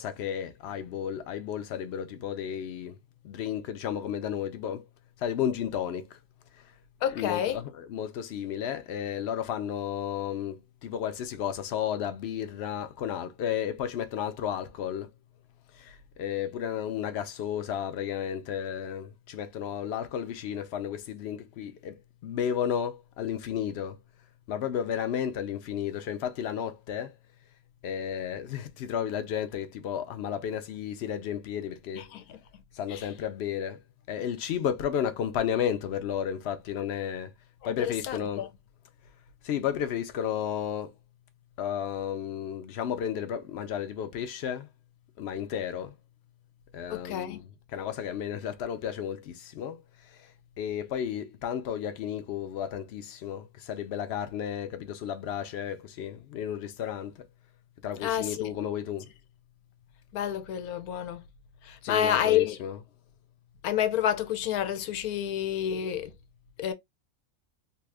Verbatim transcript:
sa che highball, highball sarebbero tipo dei drink, diciamo come da noi, tipo, sai, tipo un gin tonic, Ok. molto, molto simile. Eh, loro fanno mm, tipo qualsiasi cosa, soda, birra, con al- eh, e poi ci mettono altro alcol. Eh, pure una gassosa praticamente, ci mettono l'alcol vicino e fanno questi drink qui e bevono all'infinito, ma proprio veramente all'infinito, cioè infatti la notte eh, ti trovi la gente che tipo a malapena si, si regge in piedi perché stanno sempre a bere. E, e il cibo è proprio un accompagnamento per loro, infatti non è... Poi Interessante. preferiscono... Sì, poi preferiscono, ehm, diciamo, prendere, pro- mangiare tipo pesce, ma intero, Ok. ehm, che è una cosa che a me in realtà non piace moltissimo. E poi tanto yakiniku va tantissimo, che sarebbe la carne, capito, sulla brace, così, in un ristorante, che te la Ah cucini tu sì, come vuoi tu. sì. Bello quello, è buono. Sì, no, Ma hai, buonissimo. hai mai provato a cucinare il sushi? eh,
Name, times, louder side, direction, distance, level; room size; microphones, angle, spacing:
voice 1, 0.0-2.9 3.2-4.8 5.2-6.2 7.1-15.1 15.8-22.0 22.2-24.0 24.5-27.1 27.8-32.1 32.7-33.8 34.1-37.3 37.6-38.4 39.4-40.9 41.6-44.7 45.2-45.9 46.7-49.8 50.2-50.3 50.6-57.1 57.8-59.1 61.8-62.8, left 9 dB, 65° left, 0.6 m, -33 dB
voice 2, 7.0-7.6 31.9-32.4 32.9-33.1 37.6-38.5 46.9-47.4 58.0-58.5 60.1-61.2 61.6-62.6 63.6-66.1 66.6-66.7, left 10 dB, 90° left, 1.1 m, -29 dB
2.7 x 2.4 x 3.3 m
omnidirectional pair, 1.5 m